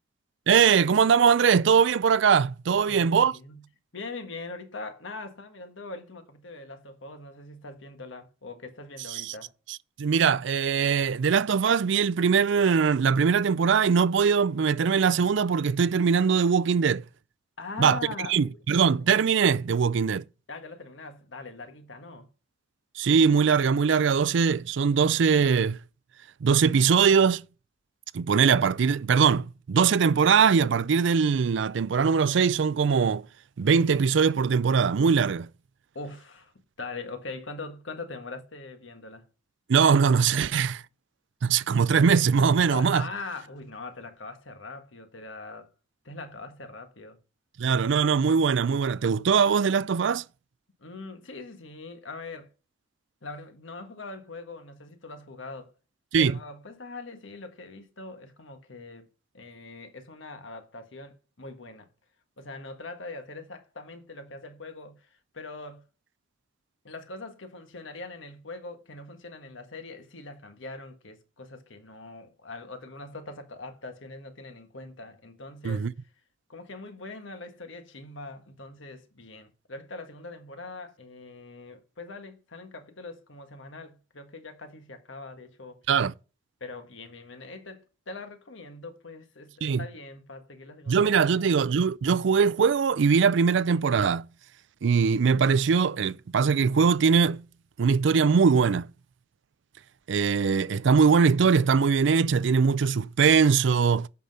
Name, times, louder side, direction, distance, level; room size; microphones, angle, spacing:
voice 1, 0.5-3.4 9.1-9.3 10.0-17.0 17.8-18.0 18.3-20.2 23.0-25.8 26.4-27.4 28.1-33.2 33.6-35.5 39.7-40.8 41.4-43.0 47.6-50.2 56.1-56.4 75.6-75.9 85.9-86.1 89.6-89.8 90.9-94.3 94.8-97.4 97.8-98.9 100.1-104.1, right 6 dB, 70° right, 0.4 m, -21 dB
voice 2, 2.8-3.6 3.9-9.5 17.6-18.6 18.9-19.0 20.5-22.3 35.9-36.5 36.8-39.3 42.7-45.7 46.0-47.2 50.8-52.5 53.2-55.7 56.2-61.9 62.4-65.8 66.8-75.9 76.5-85.8 86.6-91.4, left 3 dB, 80° left, 1.5 m, -42 dB
8.3 x 5.9 x 5.4 m
head